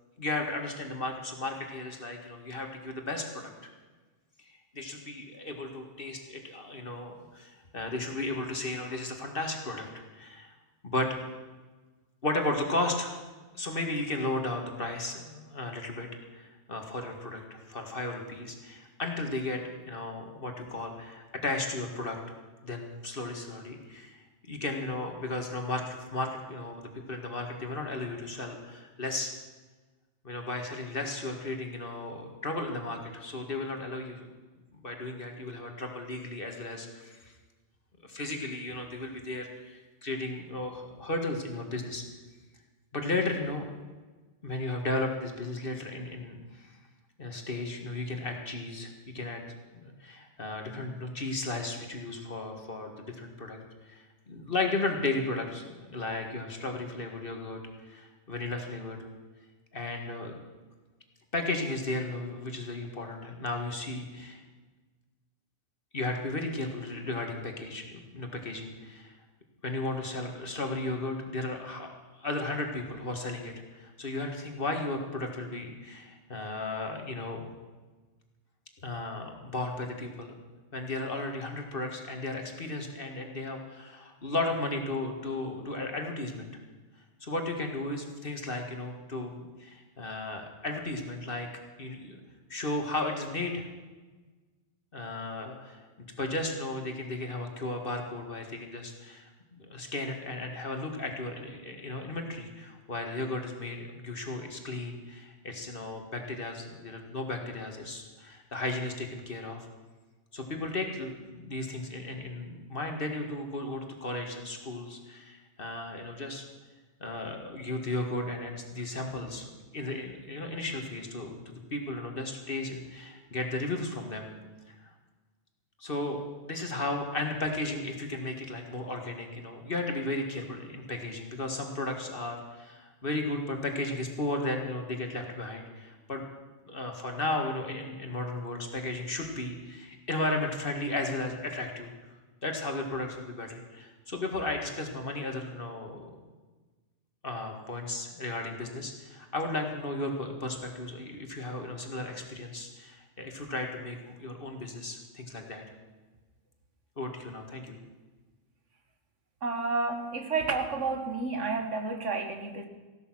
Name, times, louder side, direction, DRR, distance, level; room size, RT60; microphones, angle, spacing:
voice 1, 0.2-3.5 4.7-9.9 10.1-10.5 10.8-11.1 12.2-13.2 13.5-22.2 22.6-24.2 24.5-29.3 30.2-34.3 34.7-37.3 38.0-42.0 42.9-43.6 44.4-46.8 47.2-49.4 49.8-59.0 59.7-60.4 61.3-64.4 65.9-69.1 69.6-77.5 78.8-80.4 80.7-86.5 87.2-91.5 91.8-92.2 92.5-93.7 94.9-109.7 110.3-116.5 117.0-124.3 124.7-124.8 125.8-136.2 136.7-141.9 142.4-146.3 147.2-155.6 157.0-157.8, left 2 dB, 50° left, 3 dB, 2.0 m, -35 dB
voice 2, 159.4-162.6, right 4 dB, 80° right, 6 dB, 1.8 m, -30 dB
15.5 x 11.5 x 6.2 m, 1.3 s
omnidirectional pair, 1.3 m